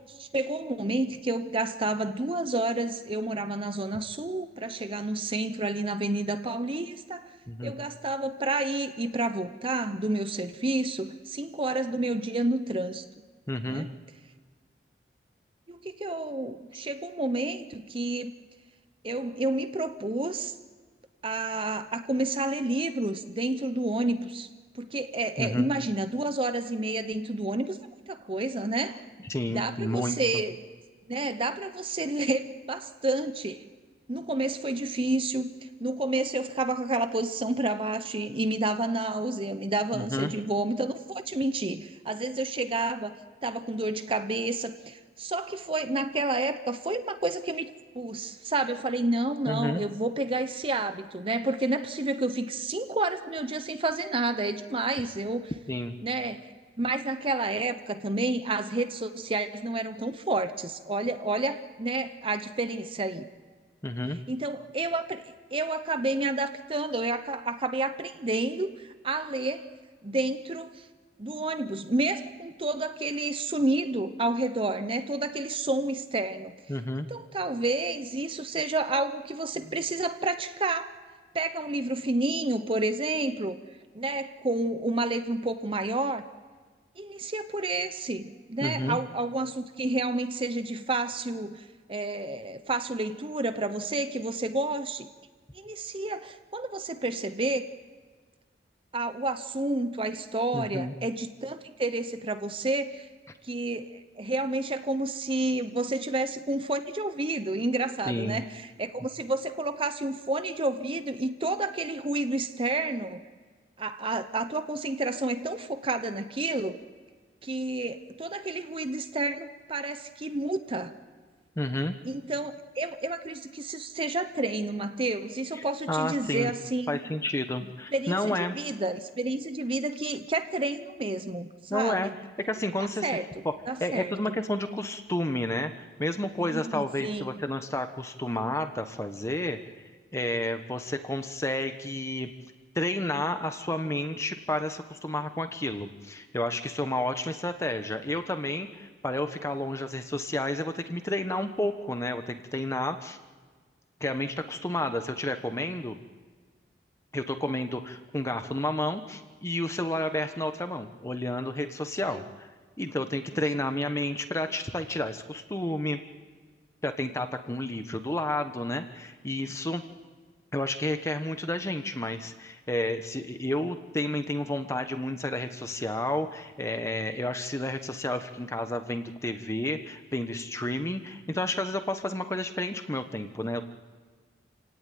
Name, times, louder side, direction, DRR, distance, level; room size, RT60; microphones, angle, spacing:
voice 1, 0.0-7.3 7.6-13.0 13.7-13.9 15.7-18.3 19.0-20.5 21.2-24.5 24.8-27.8 28.1-29.0 29.5-30.5 31.1-33.6 34.1-35.5 35.8-43.1 43.4-47.7 47.9-55.5 56.0-63.3 64.3-69.7 70.0-70.9 71.2-76.5 77.1-80.9 81.3-83.6 83.9-86.2 87.0-95.1 95.5-97.7 98.9-103.1 103.4-113.2 113.8-116.8 117.4-120.9 122.0-127.1 127.9-132.1 133.0-134.1 136.5-137.3 162.1-162.2, right 2 dB, 30° right, 10 dB, 0.9 m, -30 dB
voice 2, 13.5-13.9 25.4-25.7 29.3-30.2 39.9-40.3 49.5-49.8 55.7-55.9 63.8-64.2 76.7-77.1 88.6-89.0 100.5-100.9 108.1-108.4 121.6-121.9 125.5-126.5 126.9-128.6 131.7-132.1 132.4-133.2 133.8-139.7 140.1-142.3 142.7-153.2 154.0-156.0 157.1-162.5 162.8-166.0 166.8-169.8 170.5-183.6, left 1 dB, 15° left, 8 dB, 1.1 m, -31 dB
28.5 x 17.5 x 9.3 m, 1.5 s
head